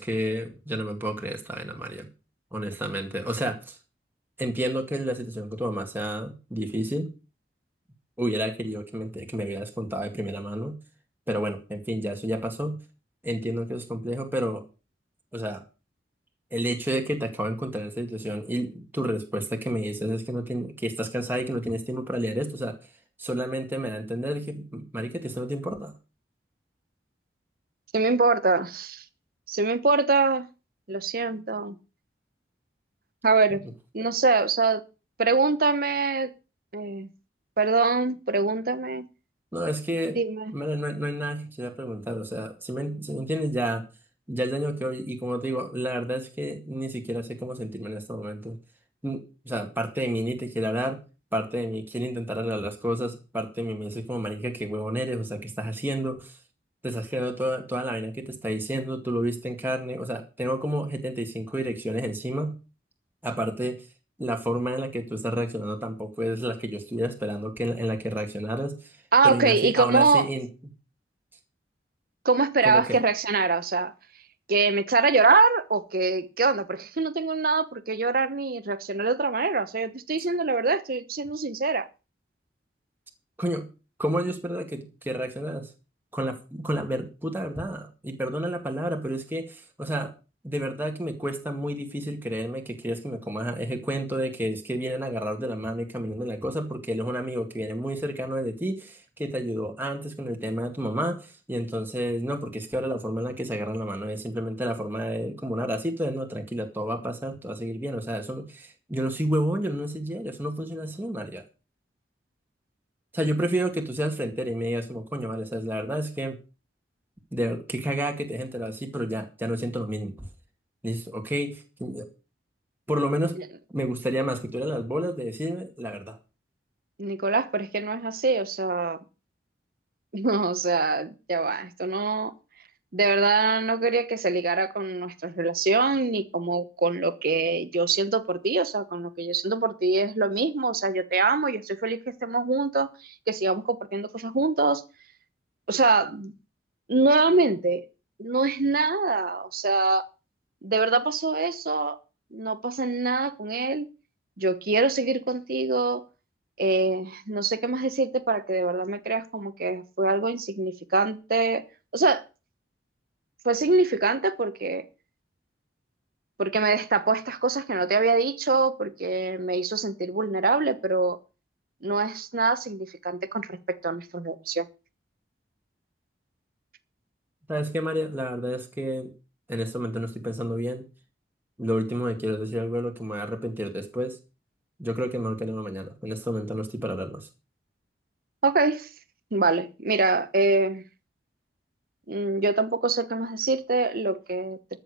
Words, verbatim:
que yo no me puedo creer esta vaina, María, honestamente. O sea, entiendo que la situación con tu mamá sea difícil. Hubiera querido que me, que me hubieras contado de primera mano, pero bueno, en fin, ya eso ya pasó. Entiendo que eso es complejo, pero, o sea, el hecho de que te acabo de encontrar en esta situación y tu respuesta que me dices es que, no tiene, que estás cansada y que no tienes tiempo para leer esto, o sea, solamente me da a entender que, marica, que esto no te importa. Sí me importa, sí me importa, lo siento. A ver, no sé, o sea, pregúntame, eh, perdón, pregúntame, No, es que, dime. Mara, no, hay no hay nada que quiera preguntar, o sea, si me, si me entiendes, ya, ya el daño que hoy, y como te digo, la verdad es que ni siquiera sé cómo sentirme en este momento. Mm, O sea, parte de mí ni te quiere hablar, parte de mí quiere intentar arreglar las cosas, parte de mí me dice como, marica, qué huevón eres, o sea, ¿qué estás haciendo? Te estás creando toda, toda la vaina que te está diciendo, tú lo viste en carne, o sea, tengo como setenta y cinco direcciones encima. Aparte, la forma en la que tú estás reaccionando tampoco es la que yo estuviera esperando que en la que reaccionaras, Ah, pero ok, aún así, ¿y aún así, cómo, in- cómo como esperabas que que, reaccionara? O sea, ¿que me echara a llorar o que, qué onda? Porque es que no tengo nada por qué llorar ni reaccionar de otra manera. O sea, yo te estoy diciendo la verdad, estoy siendo sincera. coño, ¿cómo yo esperaba que, que reaccionaras? Con la, con la ver- puta verdad, y perdona la palabra, pero es que, o sea, de verdad que me cuesta muy difícil creerme que quieres que me comas ese cuento de que es que vienen a agarrar de la mano y caminando en la cosa, porque él es un amigo que viene muy cercano de ti, que te ayudó antes con el tema de tu mamá, y entonces, no, porque es que ahora la forma en la que se agarran la mano es simplemente la forma de, como un abracito, de no, tranquila, todo va a pasar, todo va a seguir bien, o sea, eso, yo no soy huevón, yo no sé, eso no funciona así, María. O sea, yo prefiero que tú seas frentera y me digas como, coño, vale, sabes, la verdad es que, de, ver- qué cagada que te dejen enterado así, pero ya, ya no siento lo mismo. Listo, ok. Por lo menos me gustaría más que tú las bolas de decirme la verdad. Nicolás, pero es que no es así, o sea, no, o sea, ya va, esto no, de verdad no quería que se ligara con nuestra relación ni como con lo que yo siento por ti, o sea, con lo que yo siento por ti es lo mismo, o sea, yo te amo, yo estoy feliz que estemos juntos, que sigamos compartiendo cosas juntos, o sea, nuevamente, no es nada, o sea, de verdad pasó eso, no pasa nada con él, yo quiero seguir contigo, eh, no sé qué más decirte para que de verdad me creas como que fue algo insignificante, o sea, fue significante porque, porque me destapó estas cosas que no te había dicho, porque me hizo sentir vulnerable, pero no es nada significante con respecto a nuestra relación. ¿Sabes qué, María? La verdad es que en este momento no estoy pensando bien. Lo último que quiero es decir algo de lo que me voy a arrepentir después. Yo creo que mejor que no mañana. En este momento no estoy para hablarnos. Ok, vale, mira, eh, Mm, yo tampoco sé qué más decirte. Lo que te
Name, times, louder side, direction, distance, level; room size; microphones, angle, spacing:
voice 1, 0.0-2.1 2.5-3.8 4.4-7.1 8.2-10.8 11.3-12.8 13.2-14.6 15.3-15.6 16.5-22.8 23.2-25.9 39.5-40.2 40.5-43.8 44.3-48.6 49.0-51.0 51.3-56.3 56.8-62.5 63.2-63.8 64.2-68.8 69.2-70.5 72.6-73.0 83.4-83.7 84.0-85.7 86.1-90.1 90.4-111.4 113.1-116.4 117.3-120.1 120.8-122.1 122.9-123.4 123.7-126.2 177.5-179.1 179.5-180.9 181.6-184.2 184.8-187.3, equal, 10° right, 1.9 m, -30 dB
voice 2, 27.9-29.0 29.5-30.5 30.9-31.7 33.2-33.6 33.9-34.8 35.2-36.3 36.7-37.1 37.6-39.0 40.2-40.5 69.1-70.3 72.2-73.9 74.5-81.9 127.0-129.0 130.1-132.3 132.9-142.9 143.3-144.8 145.7-146.3 146.9-147.8 148.2-150.0 150.6-152.0 152.3-153.9 154.4-156.0 156.6-161.6 161.9-162.2 163.4-164.8 166.4-171.2 171.8-173.6 173.8-174.7 188.4-188.9 189.3-190.8 192.1-194.6, right 3 dB, 55° right, 1.0 m, -24 dB
13.5 x 6.9 x 6.6 m
head